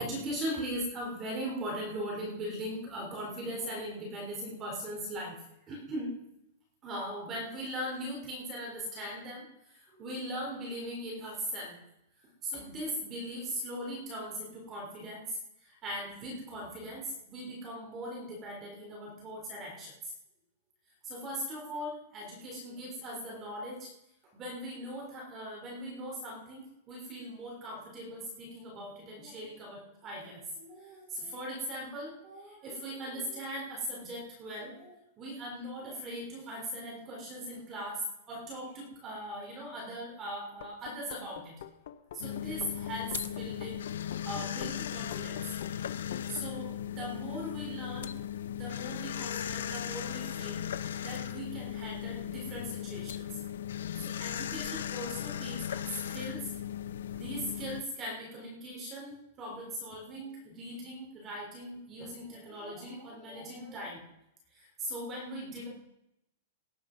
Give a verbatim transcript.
Education plays a very important role in building uh, confidence and independence in person's life. Uh, when we learn new things and understand them, we learn believing in ourselves. So this belief slowly turns into confidence, and with confidence, we become more independent in our thoughts and actions. So first of all, education gives us the knowledge. When we know th- uh, when we know something, we feel more comfortable speaking about it and sharing our ideas. So, for example, if we understand a subject well, we are not afraid to answer any questions in class or talk to uh, you know other uh, uh, others about it. So this helps building uh, build confidence. So the more we learn, the more we confident, the more we feel that we can handle different situations. So education also teaches us skills. These skills can be communication, problem solving, reading, writing, using technology, or managing time. So when we develop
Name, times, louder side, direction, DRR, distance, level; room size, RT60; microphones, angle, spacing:
voice 1, 0.0-5.4 5.7-6.1 6.8-11.8 12.4-20.1 21.0-23.9 24.3-41.5 42.1-45.6 46.3-48.1 48.5-50.6 51.0-53.4 54.0-56.5 57.1-64.0 64.5-65.7, equal, 20° right, -2 dB, 3.7 m, -39 dB
sound 1, 40.5-46.5, left 10 dB, 60° left, 1.0 m, -45 dB
sound 2, 42.2-57.8, left 10 dB, 90° left, 0.8 m, -37 dB
18.0 x 9.5 x 5.2 m, 0.85 s
supercardioid pair, 170°, 0 cm